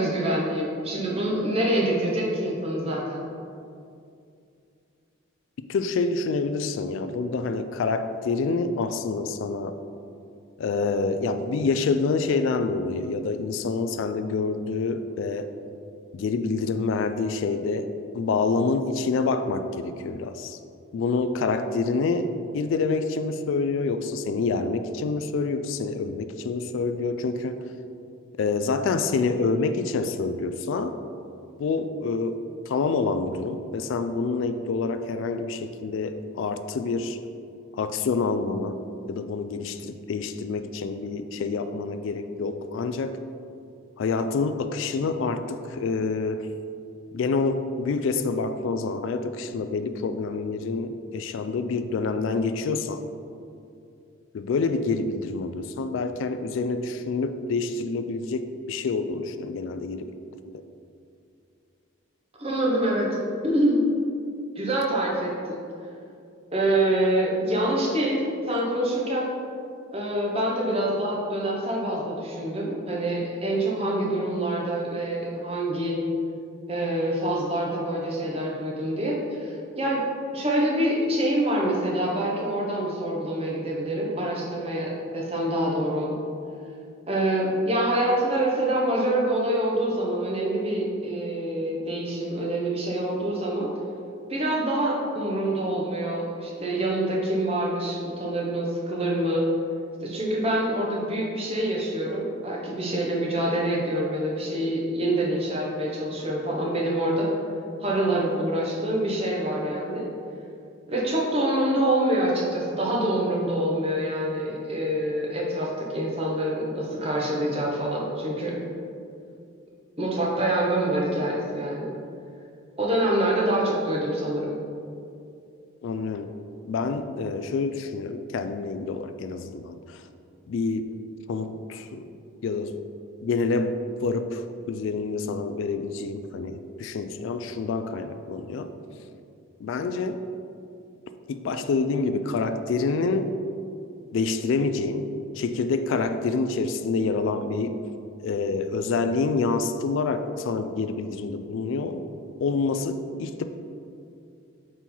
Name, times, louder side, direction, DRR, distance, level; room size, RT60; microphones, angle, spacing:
voice 1, 0.0-3.2 62.4-63.8 64.6-65.6 66.5-69.3 69.9-76.0 76.7-80.0 80.3-86.2 87.1-93.7 94.3-99.4 100.0-107.3 107.8-110.1 110.9-118.6 120.0-121.9 122.8-124.6, right 1 dB, 30° right, -3 dB, 0.9 m, -26 dB
voice 2, 5.7-9.8 10.6-15.5 16.1-20.6 20.9-22.3 22.5-27.6 28.4-31.0 31.6-37.2 37.7-38.8 39.1-43.2 44.0-46.5 47.1-53.0 54.3-60.1 60.5-60.6 125.8-126.3 126.7-130.0 130.5-130.9 131.3-132.1 132.4-132.8 133.2-138.7 139.6-140.2 141.3-143.4 144.1-145.1 145.4-147.8 148.2-152.0 152.4-153.4, left 4 dB, 70° left, 10 dB, 0.3 m, -27 dB
4.5 x 4.3 x 5.4 m, 2.5 s
head